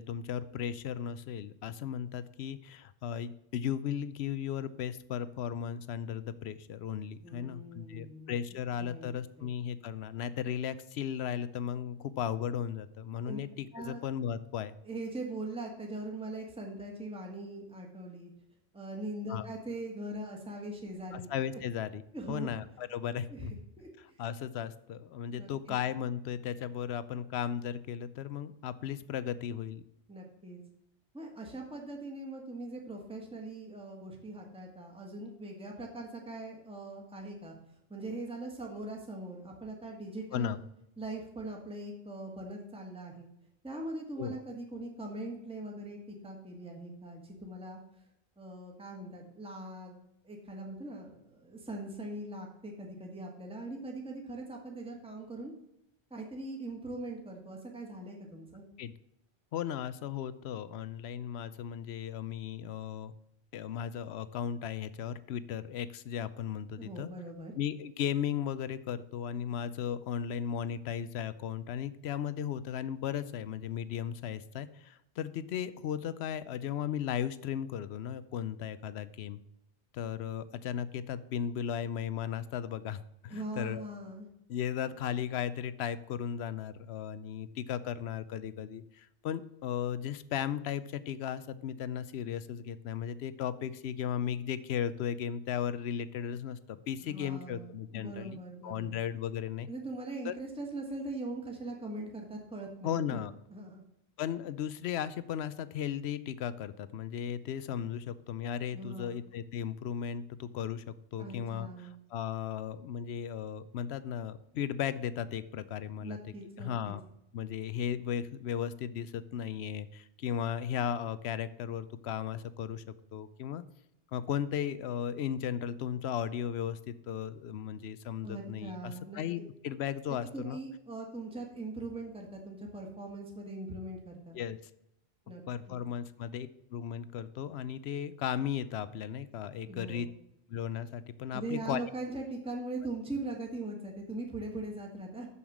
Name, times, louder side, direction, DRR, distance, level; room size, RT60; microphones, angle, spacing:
voice 1, 0.0-14.7 19.3-19.5 21.1-22.0 22.3-23.5 24.2-29.8 40.3-40.6 44.2-44.4 58.8-58.9 59.5-63.1 63.5-67.1 67.5-79.4 79.9-83.8 84.5-99.7 100.2-100.3 102.8-103.3 104.2-111.7 112.1-116.2 116.6-117.0 117.3-122.8 123.1-123.6 124.1-130.6 134.3-134.6 135.5-140.1 140.5-141.8, left 9 dB, 70° left, 15 dB, 0.8 m, -36 dB
voice 2, 7.2-8.4 8.8-9.5 13.3-13.4 13.7-14.0 14.8-18.3 18.7-21.6 22.1-22.6 23.3-24.2 25.4-25.8 30.1-30.6 31.1-37.5 37.9-40.5 41.0-43.3 43.6-47.8 48.4-50.0 50.2-55.5 56.1-58.6 66.8-67.5 83.3-84.3 97.0-98.9 99.7-103.2 103.5-103.8 108.7-109.2 111.2-112.0 116.0-116.9 128.2-129.2 130.1-134.4 135.2-135.8 139.7-140.1 141.3-145.3, right 2 dB, 5° right, 0 dB, 1.4 m, -41 dB
7.0 x 6.7 x 6.1 m, 0.82 s
omnidirectional pair, 1.2 m